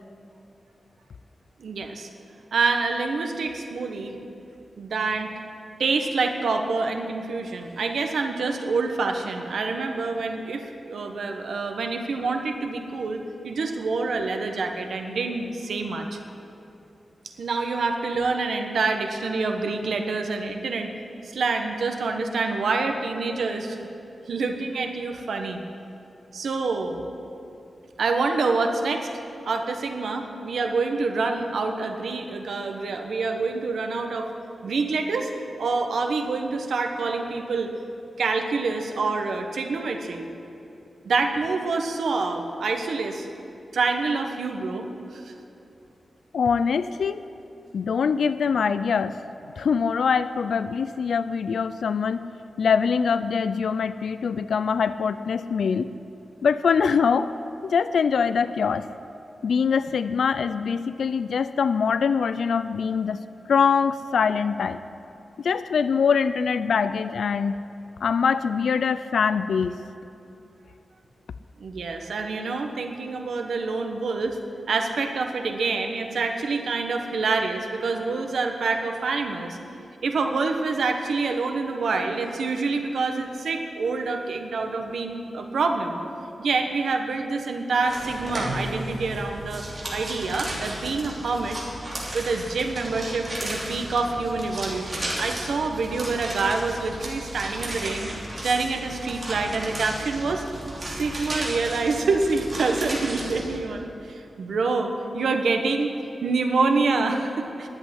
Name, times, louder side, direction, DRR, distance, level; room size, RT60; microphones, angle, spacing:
voice 1, 1.6-2.1 2.5-4.2 4.8-5.4 5.8-16.2 17.4-20.9 21.3-23.8 24.3-25.6 26.3-27.0 28.0-29.1 29.5-34.3 34.6-35.3 35.6-37.7 38.2-40.3 41.0-43.3 43.7-44.9 45.1-45.3 71.6-74.4 74.7-79.6 80.0-86.0 86.4-91.6 92.1-98.1 98.4-100.4 100.8-107.7, right 4 dB, 90° right, 4 dB, 1.2 m, -26 dB
voice 2, 46.3-47.2 47.7-49.2 49.6-52.3 52.6-55.9 56.4-57.3 57.6-58.9 59.4-63.2 63.5-64.8 65.4-67.6 68.0-69.8, left 6 dB, 90° left, 13 dB, 0.3 m, -23 dB
sound 1, 87.8-103.6, right 1 dB, 25° right, 3.1 m, -34 dB
11.0 x 8.3 x 9.9 m, 2.7 s
wide cardioid pair, 130°, 0 cm